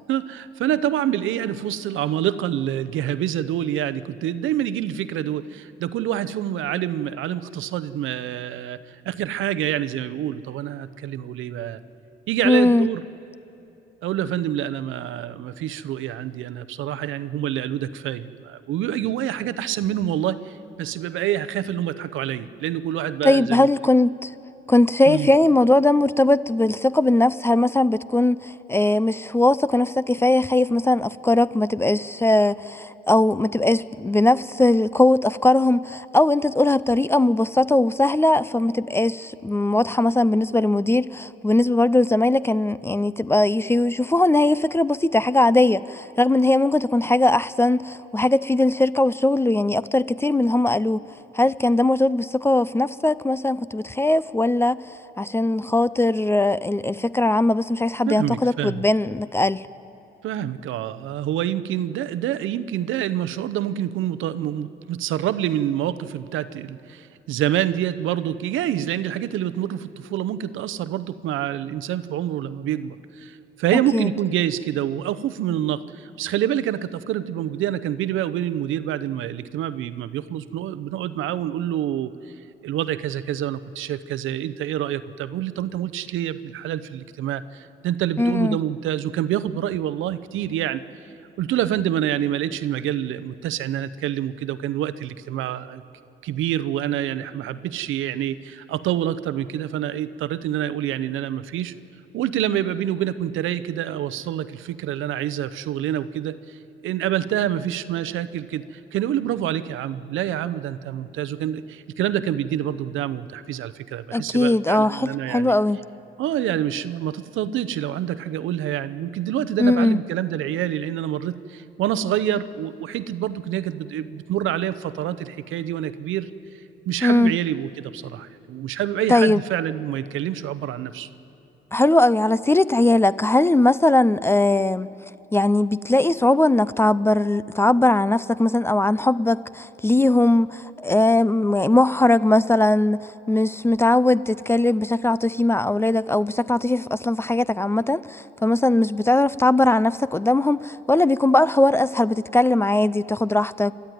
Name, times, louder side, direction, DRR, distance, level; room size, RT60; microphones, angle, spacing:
voice 1, 0.1-11.8 12.3-13.0 14.0-23.7 25.1-25.3 58.1-58.8 60.2-82.1 82.6-90.8 91.4-95.8 96.2-101.7 102.1-106.6 106.8-108.6 108.9-115.5 116.2-126.3 126.9-131.1, right 11 dB, 85° right, 14 dB, 0.7 m, -27 dB
voice 2, 12.4-12.9 23.2-24.3 24.7-51.0 51.3-54.8 55.2-59.6 73.9-74.1 88.2-88.6 114.1-115.8 119.6-120.0 127.0-127.3 129.1-129.4 131.7-134.9 135.3-153.7, left 2 dB, 10° left, 17 dB, 0.4 m, -19 dB
24.5 x 13.0 x 9.4 m, 3.0 s
cardioid pair, 90°, 20 cm